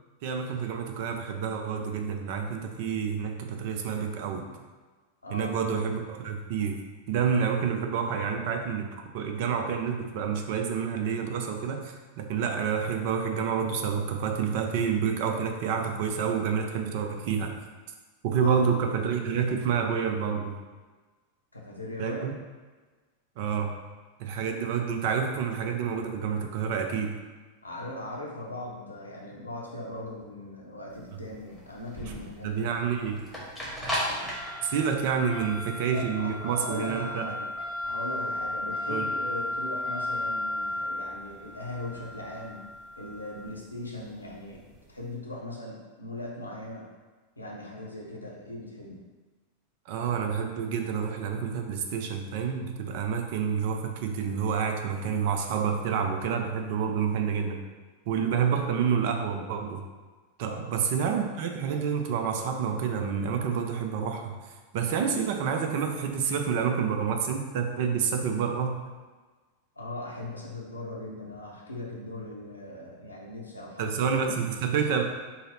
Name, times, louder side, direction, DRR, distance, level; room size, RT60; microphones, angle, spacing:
voice 1, 0.2-4.5 5.3-6.8 7.1-17.5 18.2-20.6 22.0-22.3 23.4-23.7 24.2-27.2 32.4-33.2 34.6-37.2 38.9-39.1 49.9-57.6 58.1-59.8 60.4-68.8 73.8-75.0, right 6 dB, 50° right, 4 dB, 0.4 m, -28 dB
voice 2, 5.2-5.5 18.4-18.6 21.5-22.3 27.6-32.7 35.9-37.5 37.8-42.6 43.0-46.9 47.4-49.0 60.4-60.7 69.7-73.9, left 1 dB, 85° left, -2 dB, 0.7 m, -39 dB
sound 1, 30.9-45.0, left 1 dB, ahead, 1.0 m, -35 dB
3.9 x 2.0 x 4.0 m, 1.3 s
figure-of-eight pair, 90°, 0 cm